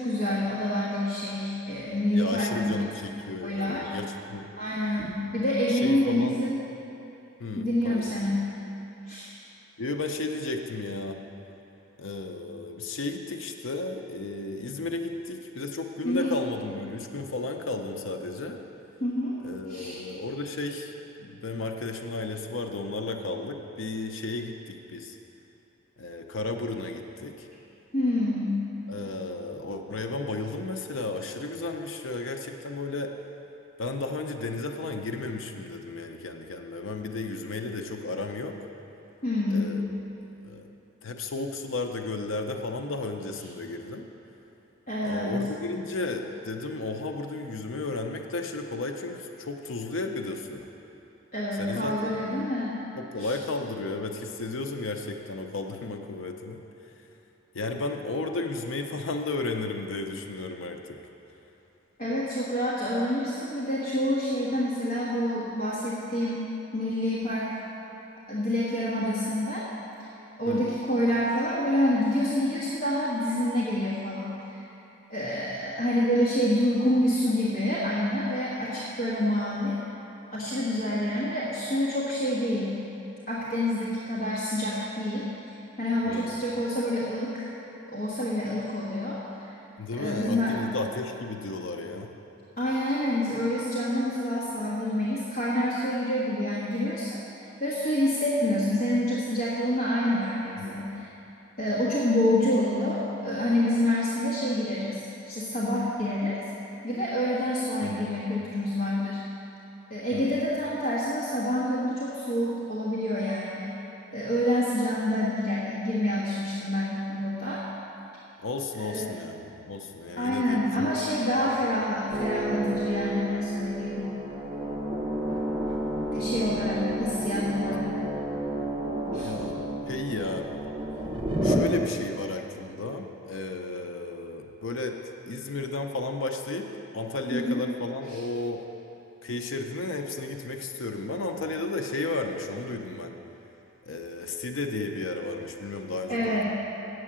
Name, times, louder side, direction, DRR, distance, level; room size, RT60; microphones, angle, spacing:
voice 1, 0.0-2.9 3.4-3.9 4.6-6.6 7.5-8.4 9.1-9.3 16.0-16.3 19.0-19.4 19.7-20.0 27.9-28.6 39.2-39.7 44.9-45.4 51.3-52.8 53.2-53.3 62.0-67.5 68.3-69.7 70.0-70.1 70.4-74.6 75.1-79.8 80.3-82.8 83.3-87.5 87.9-89.6 90.0-90.6 92.6-101.1 101.6-106.4 106.8-109.2 109.9-113.8 114.1-117.6 118.8-119.1 120.2-124.1 126.1-127.9 129.1-129.3 137.3-137.6 138.1-138.2 146.1-146.4, left 1 dB, 45° left, -9 dB, 1.4 m, -27 dB
voice 2, 2.1-4.5 5.7-6.4 7.4-8.1 9.8-11.2 12.0-18.6 19.4-25.2 26.0-27.5 28.9-33.2 33.8-38.6 39.5-39.9 40.4-40.7 41.0-44.1 45.0-50.7 51.5-52.1 53.0-56.6 57.5-61.0 70.5-70.8 86.1-86.4 89.8-92.1 100.6-100.8 107.8-108.1 110.1-110.3 118.4-121.5 127.6-127.9 129.1-130.6 131.4-135.0 135.3-138.6 139.2-143.2 143.8-146.4, left 3 dB, 85° left, 4 dB, 0.6 m, -33 dB
sound 1, 122.1-131.6, right 1 dB, 25° right, 1.0 m, -30 dB
8.3 x 7.6 x 7.4 m, 3.0 s
head